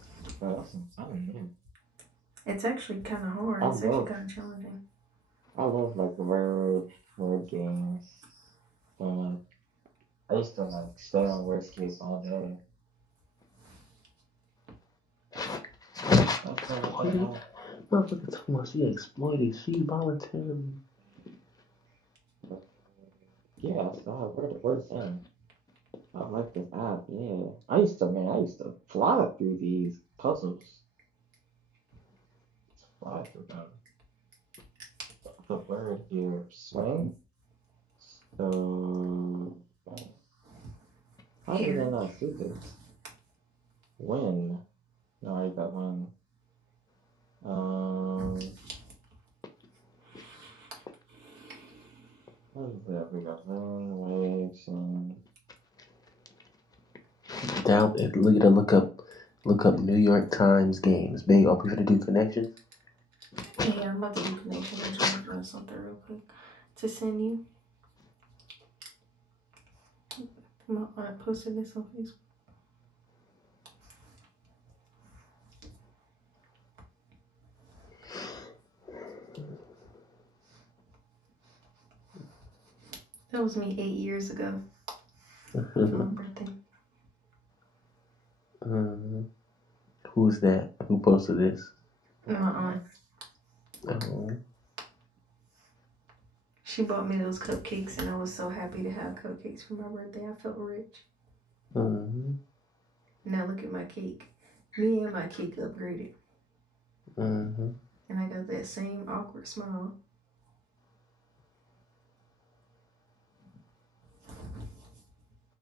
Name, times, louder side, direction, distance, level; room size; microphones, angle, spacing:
voice 1, 0.4-1.5 3.6-4.1 5.5-6.8 7.2-8.2 9.0-9.4 10.3-12.6 16.4-17.4 22.5-22.6 23.6-25.2 26.1-29.9 30.2-30.8 33.0-33.7 35.5-37.1 38.1-39.5 39.9-40.1 41.5-42.7 44.0-44.6 45.2-46.1 47.4-48.5 52.5-55.2 92.3-92.8, right 6 dB, 50° right, 0.5 m, -31 dB
voice 2, 2.5-4.7 11.3-11.4 11.9-12.0 41.5-42.1 42.6-42.7 48.2-48.3 50.2-50.5 51.4-51.6 63.4-66.5 66.8-67.4 70.7-72.0 83.3-84.6 85.9-86.5 92.3-92.7 96.7-100.8 103.2-104.1 104.8-106.0 108.1-109.9 114.4-114.6, right 2 dB, 90° right, 1.4 m, -34 dB
voice 3, 15.9-18.1 18.3-20.8 50.1-50.2 57.3-58.8 59.1-62.5 63.3-63.7 64.2-64.3 64.8-65.2 78.0-78.5 78.9-79.6 85.5-86.0 88.6-89.2 90.2-91.7 93.8-94.4 101.7-102.4 107.2-107.7, left 3 dB, 20° left, 0.6 m, -26 dB
2.9 x 2.4 x 2.8 m
cardioid pair, 110°, 17 cm